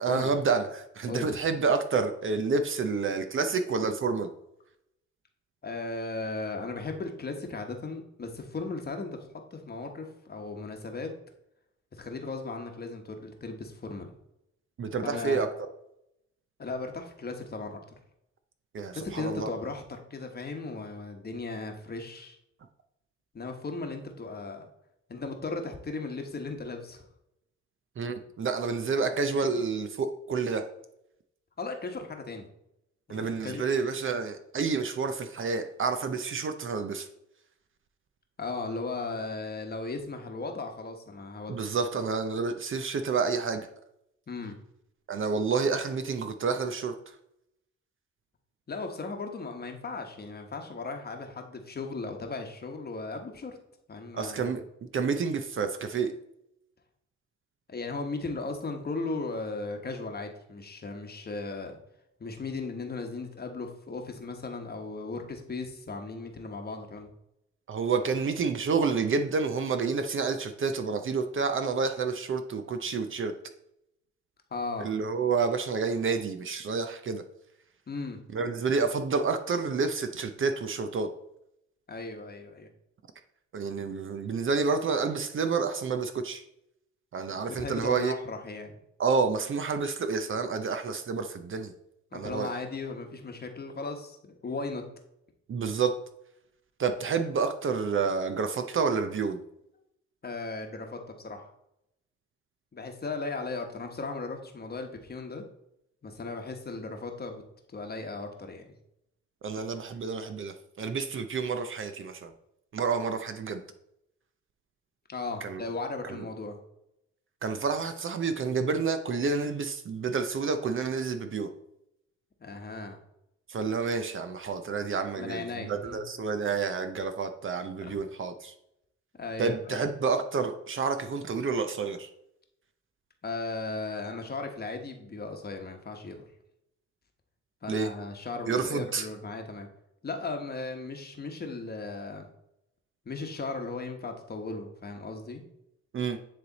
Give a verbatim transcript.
انا هبدأ انا. انت قول. بتحب اكتر اللبس ال- الكلاسيك ولا الفورمال؟ آه انا بحب الكلاسيك عادة. بس الفورمال ساعات انت بتتحط في مواقف او مناسبات بتخليك غصب عنك لازم تل- تلبس فورمال. بترتاح في ايه اكتر؟ لا، برتاح في الكلاسيك طبعا اكتر. يا كلاسيك سبحان كده انت بتبقى الله. براحتك كده فاهم، والدنيا فريش. انما الفورمال انت بتبقى انت مضطر تحترم اللبس اللي انت لابسه. مم. لا انا بالنسبه لي بقى كاجوال فوق كل ده. اه لا، الكاجوال حاجة تاني. انا بالنسبه لي الكاجوال. يا باشا اي مشوار في الحياه اعرف البس فيه شورت فانا البسه. اه اللي هو لو يسمح الوضع خلاص انا هودي. بالظبط، انا أنا لابس- صيف شتاء بقى اي حاجه. امم. انا والله اخر ميتنج كنت رايح لابس شورت. لا بصراحة برضو ما, ما ينفعش، يعني ما ينفعش ابقى رايح اقابل حد في شغل او تبع الشغل وقابله بشورت فاهم اصل يعني. كان كان ميتنج في في كافيه. يعني هو الميتنج اصلا كله كاجوال عادي، مش مش آه، مش ميتنج ان انتوا نازلين تتقابلوا في اوفيس مثلا او ورك سبيس عاملين ميتنج مع بعض الكلام ده. هو كان ميتنج شغل جدا وهم جايين لابسين عادي تيشيرتات وبناطيل وبتاع، انا رايح لابس شورت وكوتشي وتيشيرت. اللي اه. هو يا باشا انا جاي نادي مش رايح كده. امم. انا بالنسبه لي افضل اكتر لبس التيشيرتات والشورتات. ايوه ايوه ايوه. يعني بالنسبه لي برضه أنا البس سليبر احسن ما البس كوتشي. يعني عارف انت بتحب اللي هو ايه. ترحرح يعني. اه مسموح البس سليبر، يا سلام ادي احلى سليبر في الدنيا. ما انا طالما رايح. عادي ومفيش مشاكل خلاص واي نوت. بالظبط. طب تحب اكتر آه، جرافطه ولا البيور؟ آه جرافطة بصراحة. بحسها لايقة عليا اكتر. انا بصراحة ما جربتش موضوع البيبيون ده، بس انا بحس الجرافطة بت- بتبقى لايقة اكتر يعني. انا انا بحب ده، انا بحب ده. انا لبست بيور مره في حياتي مثلا. مره مره في حياتي بجد. اه لا، كان وعجبك كان الموضوع. كان فرح واحد صاحبي وكان جابرنا كلنا نلبس بدل سودا وكلنا ننزل ببيور. اها. فاللي هو ماشي يا عم حاضر، ادي يا عم من عينيا. بدلة سودا يا جرافات يا عم ببيون حاضر. طيب ايوه. تحب اكتر شعرك يكون طويل ولا قصير؟ آه انا شعري في العادي بيبقى قصير، ما ينفعش يطول. ليه؟ فانا الشعر يرفض. القصير معايا تمام. لا م- مش مش ال مش الشعر اللي هو ينفع تطوله، فاهم قصدي. امم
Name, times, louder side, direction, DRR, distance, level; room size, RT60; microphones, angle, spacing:
voice 1, 0.0-4.3 14.8-15.5 18.7-19.5 28.0-30.7 33.1-37.1 41.5-43.7 45.1-46.9 54.1-54.6 54.9-56.1 67.7-73.3 74.8-77.2 78.3-81.1 83.5-86.4 87.1-88.1 89.0-91.7 92.1-92.5 95.5-95.9 96.8-99.4 109.4-112.3 112.7-113.6 115.4-115.6 116.0-116.2 117.4-121.5 123.5-128.5 129.4-132.1 137.7-137.9 138.5-139.1 145.9-146.2, right 5 dB, 45° right, 8 dB, 0.6 m, -29 dB
voice 2, 1.1-1.4 5.6-9.2 9.5-11.1 11.9-14.1 15.0-15.5 16.6-17.8 18.9-22.4 23.3-24.7 25.1-27.0 31.6-32.5 33.1-33.7 38.4-41.6 44.3-44.6 48.7-53.6 53.9-54.5 57.7-61.8 62.2-67.1 74.5-74.9 77.9-78.2 81.9-82.7 87.6-88.8 92.1-94.8 100.2-101.5 102.7-105.4 106.0-107.4 107.7-108.8 115.1-116.6 122.4-123.0 125.2-126.0 127.8-128.0 129.2-129.8 133.2-136.3 137.6-139.7 140.0-142.3 143.0-145.4, left 3 dB, 30° left, 4 dB, 1.1 m, -36 dB
9.7 x 3.3 x 4.0 m, 0.81 s
cardioid pair, 90°, 30 cm